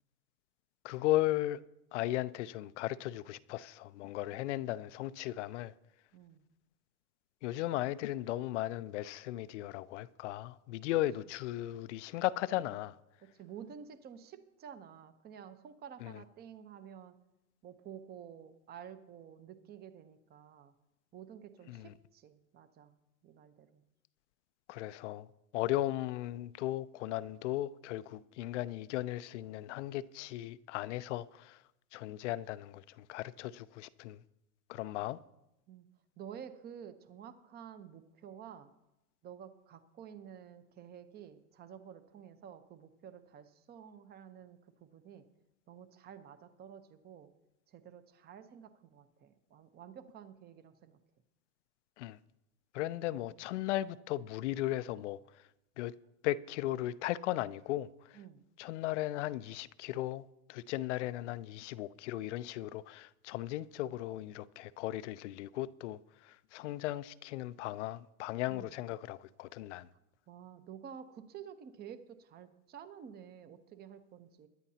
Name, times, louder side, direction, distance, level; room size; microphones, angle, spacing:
voice 1, 0.8-1.6 1.9-5.7 7.4-13.0 16.0-16.1 21.7-21.9 24.7-25.3 25.5-31.6 31.9-34.2 34.7-35.2 52.0-52.2 52.7-55.2 55.8-55.9 56.2-58.2 58.6-69.9, left 15 dB, 55° left, 0.6 m, -36 dB
voice 2, 6.1-6.4 13.3-17.2 17.6-20.7 21.1-22.9 23.2-23.8 35.7-35.9 36.2-38.7 39.2-45.3 45.7-47.3 47.7-51.0 52.8-53.0 58.1-58.5 68.5-68.8 70.3-74.5, right 8 dB, 20° right, 0.9 m, -51 dB
22.5 x 10.5 x 2.8 m
hypercardioid pair, 130°, 44 cm